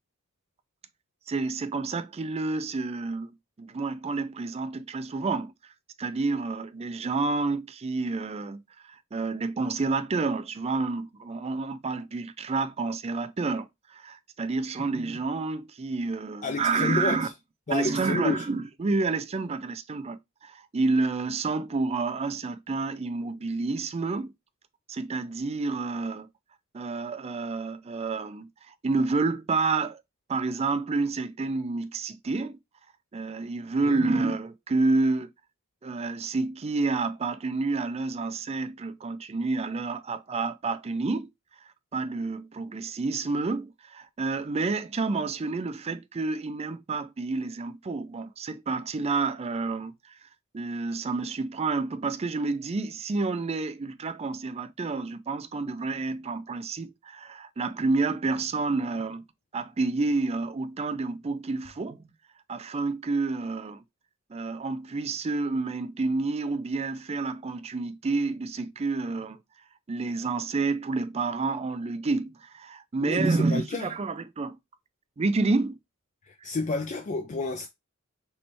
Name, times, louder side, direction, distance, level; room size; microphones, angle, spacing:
voice 1, 1.3-5.5 6.0-17.3 17.7-24.3 24.9-26.3 26.7-30.0 30.3-32.6 33.1-35.3 35.8-41.3 41.9-50.1 50.5-59.2 59.5-62.0 62.5-63.8 64.3-69.4 69.9-74.6 75.2-75.8 76.4-76.5, right 3 dB, 30° right, 0.4 m, -29 dB
voice 2, 16.4-17.3 17.7-18.5 33.8-34.0 73.1-73.9 76.2-77.7, left 3 dB, 35° left, 0.4 m, -30 dB
4.3 x 3.2 x 2.9 m
head